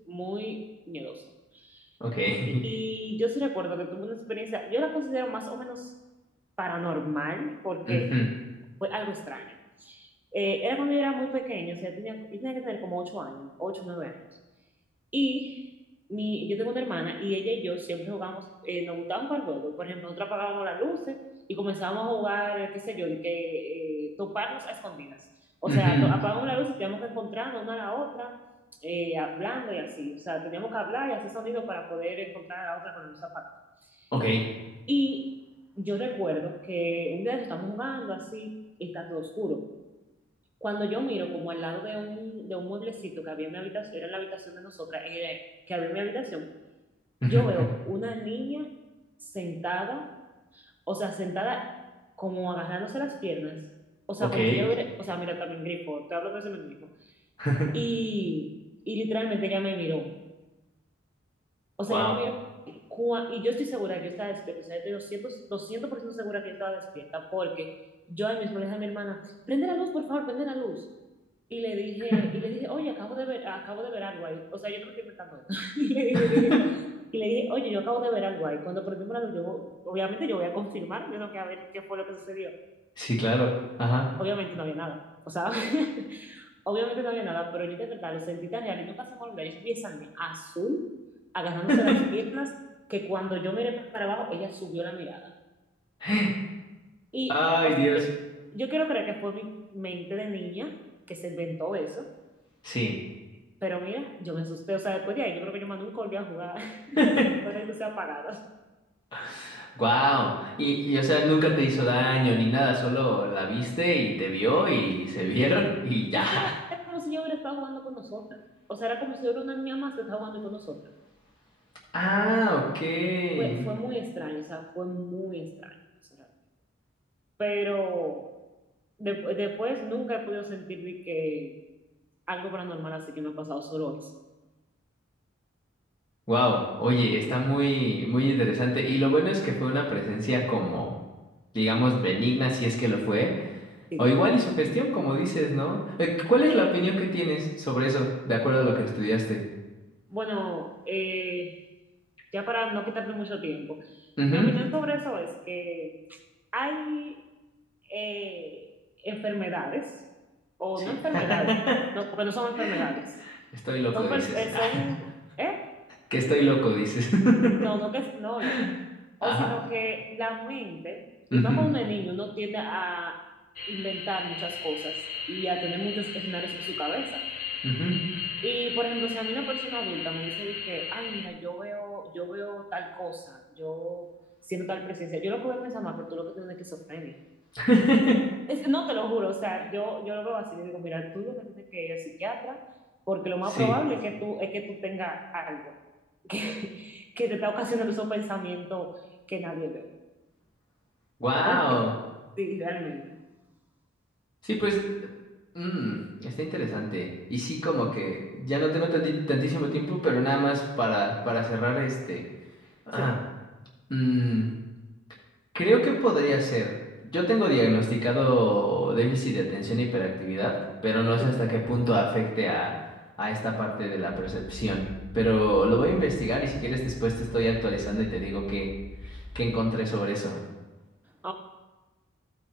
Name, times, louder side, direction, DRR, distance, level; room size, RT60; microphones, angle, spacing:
voice 1, 0.1-0.6 0.9-1.2 1.6-1.9 2.6-5.9 6.6-8.1 8.8-14.2 15.1-15.7 16.1-21.2 21.5-25.2 25.6-28.3 28.8-33.5 34.9-35.3 35.8-38.5 38.8-39.6 40.6-46.5 47.3-48.7 49.3-50.1 50.5-51.8 52.2-53.6 54.1-56.8 57.7-58.5 58.9-60.1 61.8-62.3 62.7-67.7 68.1-69.2 69.5-70.9 71.5-76.5 77.1-82.5 84.2-90.8 91.3-92.5 92.9-95.3 97.1-97.4 97.6-97.7 98.5-100.7 101.1-102.1 103.6-107.0 107.5-108.4 116.1-116.5 116.9-118.4 118.7-120.8 123.4-125.7 126.2-126.3 127.4-128.3 129.0-131.5 132.3-134.1 143.9-144.0 146.5-146.7 150.1-151.6 152.3-153.8 154.3-156.2 156.5-157.1 157.9-158.7 159.0-159.9 160.6-161.5 161.9-163.1 163.9-165.0 165.4-165.6 167.6-168.6 169.2-171.0 171.3-173.2 173.7-175.0 175.3-177.2 178.4-184.1 184.5-187.1 188.5-192.6 193.1-195.8 196.3-198.9 199.3-199.8 201.4-201.6 202.4-203.2 213.0-213.1 221.2-221.3 231.2-231.3, equal, 10° right, 4 dB, 0.8 m, -32 dB
voice 2, 2.0-2.6 7.9-8.2 25.7-26.1 34.1-34.4 47.2-47.4 54.3-54.6 57.4-57.7 61.9-62.1 72.1-72.2 76.1-76.6 83.0-83.5 83.8-84.1 91.7-92.0 96.0-96.3 97.3-98.0 102.6-102.9 107.0-107.3 109.1-116.5 121.9-123.7 136.3-140.9 141.5-143.6 144.0-149.4 154.2-154.5 160.9-161.8 162.6-162.8 163.6-164.2 164.5-164.8 166.1-167.7 168.4-168.7 169.2-169.5 171.3-171.7 177.6-178.0 187.5-188.2 193.6-193.7 201.2-201.9 204.4-205.0 205.5-212.2 212.9-213.2 213.9-214.5 215.5-216.7 217.0-220.6 220.8-222.7 223.2-224.8 225.1-228.7 229.0-230.4, equal, 20° left, -3 dB, 1.3 m, -25 dB
sound 1, 173.6-181.3, left 7 dB, 40° left, 0.7 m, -35 dB
sound 2, 224.1-229.5, left 1 dB, 35° right, 1.4 m, -42 dB
13.5 x 4.7 x 4.5 m, 1.1 s
head